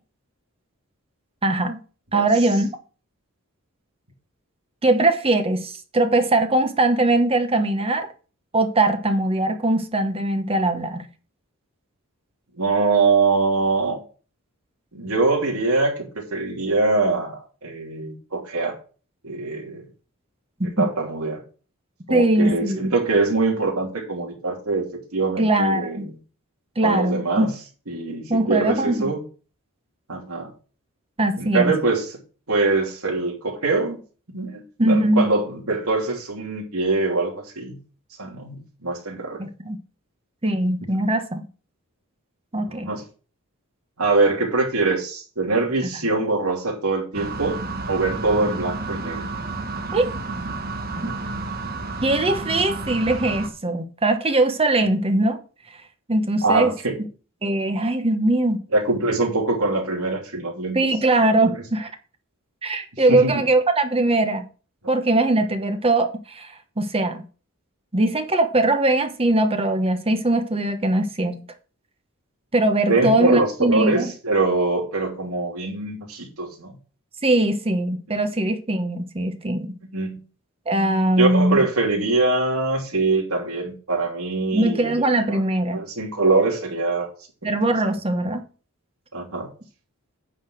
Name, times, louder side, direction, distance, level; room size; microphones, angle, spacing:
voice 1, 1.4-1.8 2.1-2.7 4.8-8.1 8.5-11.1 20.8-20.9 22.1-22.9 25.4-26.0 26.8-27.5 28.3-29.1 31.2-31.7 34.8-35.2 39.4-39.8 40.4-41.4 42.5-42.9 49.9-50.1 51.0-51.1 52.0-55.4 56.1-56.7 57.4-58.6 60.7-61.9 62.6-64.4 64.9-67.2 67.9-71.4 72.5-74.1 77.2-79.7 80.7-81.6 84.5-85.8 87.4-88.4, right 2 dB, 25° right, 1.1 m, -21 dB
voice 2, 12.6-14.0 14.9-18.7 19.2-19.9 20.8-21.4 22.1-24.8 25.1-26.1 26.8-27.5 27.9-29.2 30.1-30.5 31.4-32.2 32.5-34.0 34.3-37.8 38.2-38.6 38.8-39.4 42.6-43.0 44.0-47.6 47.9-49.2 51.0-51.1 56.4-56.9 58.7-60.8 61.4-61.5 63.1-63.3 72.9-76.7 79.9-80.2 81.2-84.9 85.3-85.4 85.7-87.1 89.1-89.5, right 3 dB, 85° right, 2.9 m, -23 dB
sound 1, 47.1-53.5, right 3 dB, 45° right, 1.2 m, -31 dB
9.2 x 5.1 x 6.3 m
head